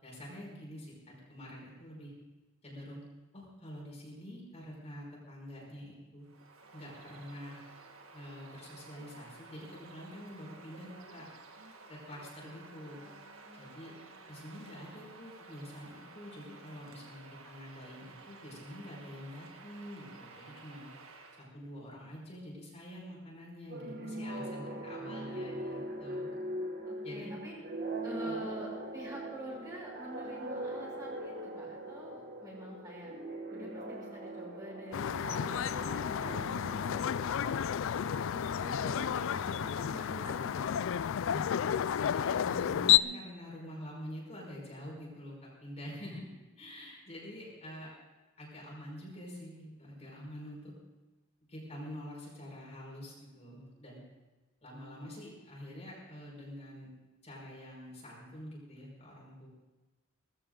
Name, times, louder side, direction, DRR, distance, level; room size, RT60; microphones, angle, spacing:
voice 1, 0.0-2.1 2.6-3.0 3.3-6.2 6.7-7.6 8.1-11.3 11.9-13.0 13.6-13.9 14.3-20.9 21.3-26.3 27.0-27.3 28.3-28.5 41.2-46.3 46.6-47.9 48.4-50.7 51.5-54.0 54.6-56.9 57.2-59.5, equal, 30° left, -4 dB, 5.1 m, -47 dB
Bird vocalization bird call bird song, 6.2-21.5, right 3 dB, 80° right, 1.8 m, -53 dB
voice 2, 12.9-14.3 26.8-27.5 28.0-33.1 33.5-37.6 38.3-40.8 47.6-47.7, right 1 dB, 15° right, -5 dB, 6.1 m, -47 dB
sound 1, 23.7-40.1, right 1 dB, 50° right, 1.9 m, -42 dB
sound 2, 34.9-43.0, left 9 dB, 70° left, 0.4 m, -31 dB
19.0 x 15.5 x 3.8 m, 1.2 s
head